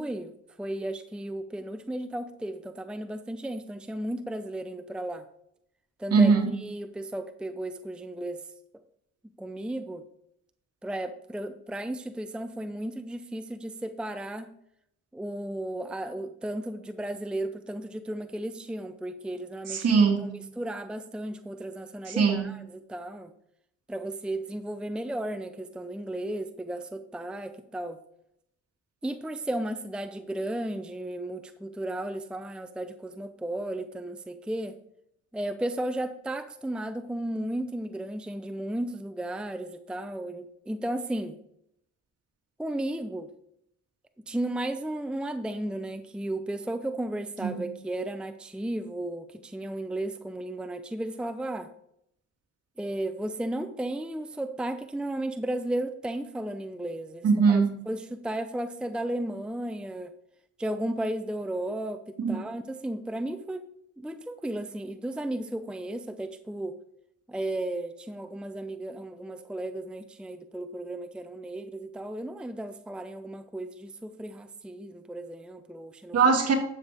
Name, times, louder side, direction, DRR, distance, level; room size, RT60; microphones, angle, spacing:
voice 1, 0.0-5.2 6.0-8.4 9.4-10.1 10.8-14.5 15.1-19.8 20.2-20.3 20.6-23.3 23.9-28.0 29.0-34.8 35.3-41.4 42.6-43.3 44.3-51.7 52.8-60.1 60.6-63.7 64.0-66.8 67.3-76.2, right 1 dB, 5° right, 9 dB, 0.6 m, -34 dB
voice 2, 6.1-6.5 19.7-20.4 22.1-22.5 47.4-47.6 57.2-57.8 62.2-62.4 76.1-76.6, right 5 dB, 55° right, 3 dB, 1.9 m, -21 dB
11.0 x 7.1 x 3.4 m, 0.74 s
cardioid pair, 90°, 30 cm